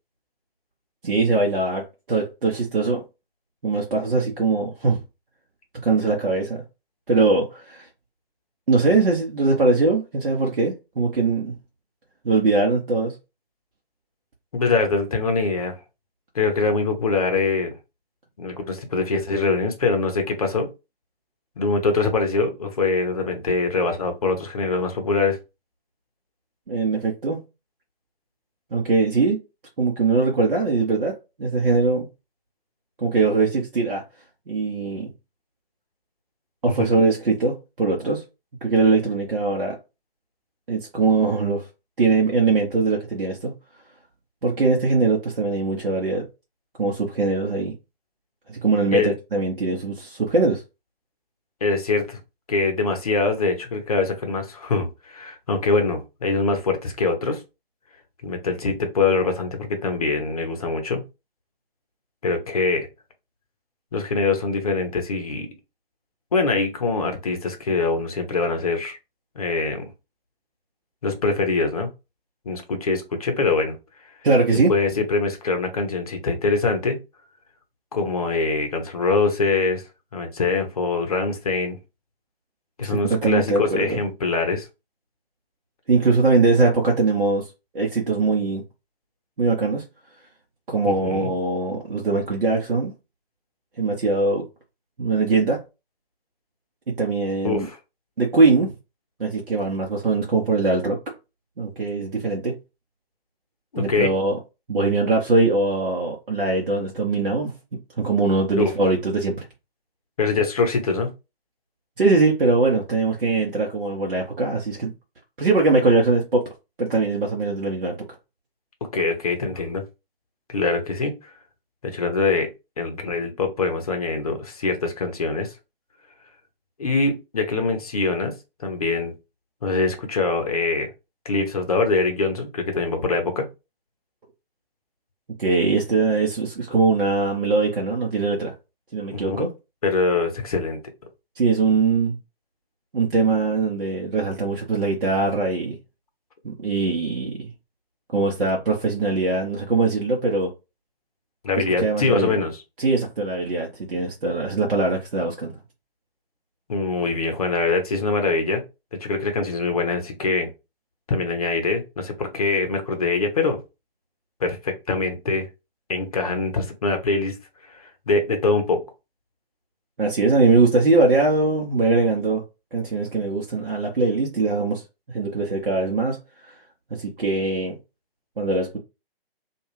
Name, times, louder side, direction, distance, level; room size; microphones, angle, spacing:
voice 1, 1.0-3.0 3.6-5.0 5.8-6.6 7.1-7.9 8.7-11.5 12.2-13.1 26.7-27.4 28.7-29.4 29.8-32.1 33.0-34.0 34.5-35.1 36.6-38.2 38.6-39.8 40.7-41.6 42.0-43.5 44.4-46.3 46.8-47.7 48.5-50.6 74.2-74.7 82.8-84.0 85.9-87.5 87.7-88.6 89.4-89.8 90.7-92.9 93.8-94.5 95.0-95.6 96.9-97.7 98.2-98.7 99.2-101.0 101.6-102.6 103.8-104.4 104.7-107.5 108.0-109.5 112.0-114.9 115.4-116.5 116.8-118.0 135.4-138.5 138.9-139.5 141.4-142.2 142.9-145.8 146.4-147.5 148.1-150.5 151.6-152.4 152.8-155.5 170.0-172.4 172.7-174.8 175.1-176.6 176.9-177.8 178.4-178.8, right 3 dB, 60° right, 0.8 m, -21 dB
voice 2, 14.5-15.8 16.3-17.8 18.4-20.7 21.6-25.4 36.8-36.9 48.9-49.1 51.6-52.2 52.5-57.4 58.2-61.0 62.2-62.9 63.9-65.5 66.3-69.0 69.4-69.9 71.0-71.9 72.5-73.8 74.7-77.0 77.9-79.8 80.1-81.8 82.8-84.7 90.9-91.3 97.4-97.8 103.7-104.1 108.6-108.7 110.2-111.1 118.9-119.8 120.5-121.1 121.8-122.5 122.8-125.5 126.8-128.3 128.6-129.1 129.6-130.9 131.2-133.5 139.1-139.5 139.8-140.8 151.4-152.6 156.7-158.6 159.0-160.5 161.1-163.6 164.4-165.5 165.9-167.4 167.7-168.8, left 3 dB, 35° left, 0.7 m, -23 dB
2.3 x 2.3 x 3.2 m
figure-of-eight pair, 140°, 31 cm